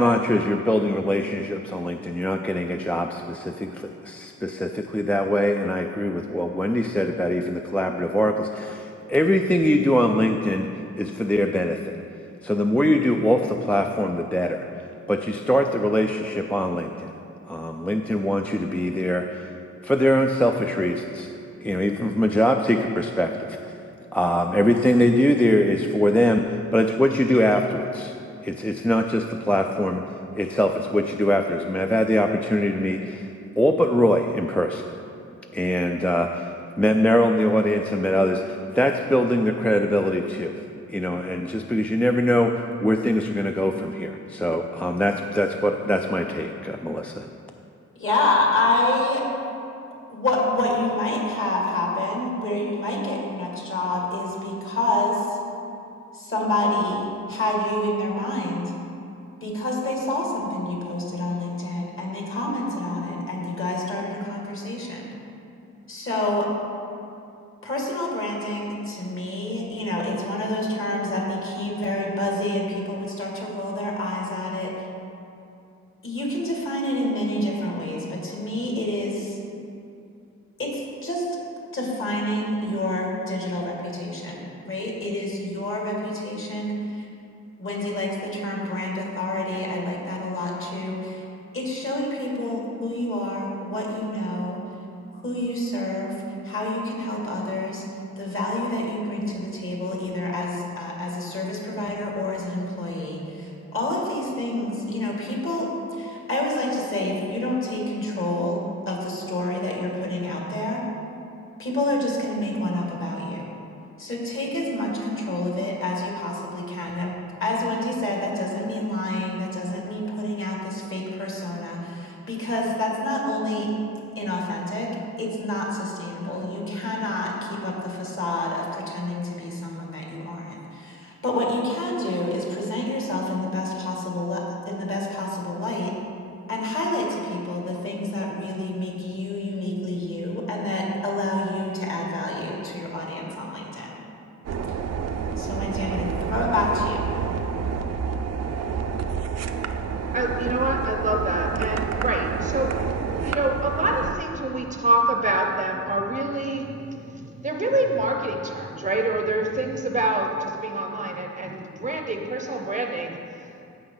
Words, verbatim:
Mantra is you're building relationships on LinkedIn. You're not getting a job specifically, specifically that way. And I agree with what Wendy said about even the collaborative articles. Everything you do on LinkedIn is for their benefit. So the more you do off the platform, the better. But you start the relationship on LinkedIn. Um, LinkedIn wants you to be there for their own selfish reasons. You know, even from a job seeker perspective. Um, everything they do there is for them, but it's what you do afterwards. It's it's not just the platform itself, it's what you do afterwards. I mean, I've had the opportunity to meet all but Roy in person, and uh, met Meryl in the audience and met others. That's building the credibility too, you know, and just because you never know where things are going to go from here. So um, that's that's what that's my take, uh, Melissa. Yeah, I what what you might have happen, where you might get your next job, is because somebody had you in their mind because they saw something you posted on LinkedIn and they commented on it and you guys started a conversation. So personal branding, to me, you know, it's one of those terms that became very buzzy and people would start to roll their eyes at it. You can define it in many different ways, but to me it is, it's just defining your digital reputation, right? It is your reputation. Wendy likes the term brand authority. I like that a lot too. It's showing people who you are, what you know, who you serve, how you can help others, the value that you bring to the table, either as uh, as a service provider or as an employee. All of these things, you know, people, I always like to say, if you don't take control of the story that you're putting out there, people are just going to make one up about you. So take as much control of it as you possibly can. As Wendy said, that doesn't mean lying, that doesn't mean putting out this fake persona, because that's not only inauthentic, it's not sustainable. You cannot keep up the facade of pretending to be someone that you aren't. But what you can do is present yourself in the best possible in the best possible light and highlight to people the things that really make you uniquely you and that allow you to add value to your audience on LinkedIn. So Wendy, I'm going to throw it back to you. I, you know what? I love that. And right, so, you know, a lot of things when we talk about them are really, they're really marketing terms, right? Or they're things about just being online and, and branding, personal branding.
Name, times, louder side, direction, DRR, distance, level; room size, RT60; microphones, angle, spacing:
voice 1, 0.0-10.7 11.0-12.0 12.4-14.7 15.1-17.1 17.5-19.5 19.8-21.3 21.6-23.7 24.1-28.2 28.4-30.0 30.3-33.3 33.6-34.8 35.5-40.5 40.9-47.3, left 1 dB, 5° left, 3 dB, 0.3 m, -22 dB
voice 2, 48.0-49.2 50.1-55.4 56.1-58.7 59.4-65.1 65.9-66.5 67.6-74.7 76.0-79.4 80.6-81.2 81.7-87.0 87.6-91.2 91.5-94.6 95.2-96.2 96.4-97.8 98.2-105.7 106.0-110.8 111.6-113.5 114.0-117.1 117.4-123.7 124.2-134.4 134.7-135.9 136.5-144.0 145.4-147.0, left 1 dB, 45° left, -2 dB, 2.3 m, -28 dB
sound 1, 144.5-154.1, right 6 dB, 60° right, 0.5 m, -28 dB
voice 3, 150.1-152.7 153.2-156.7 157.0-163.2, right 1 dB, 25° right, 3 dB, 0.7 m, -26 dB
15.0 x 5.7 x 3.9 m, 2.6 s
wide cardioid pair, 105°, 29 cm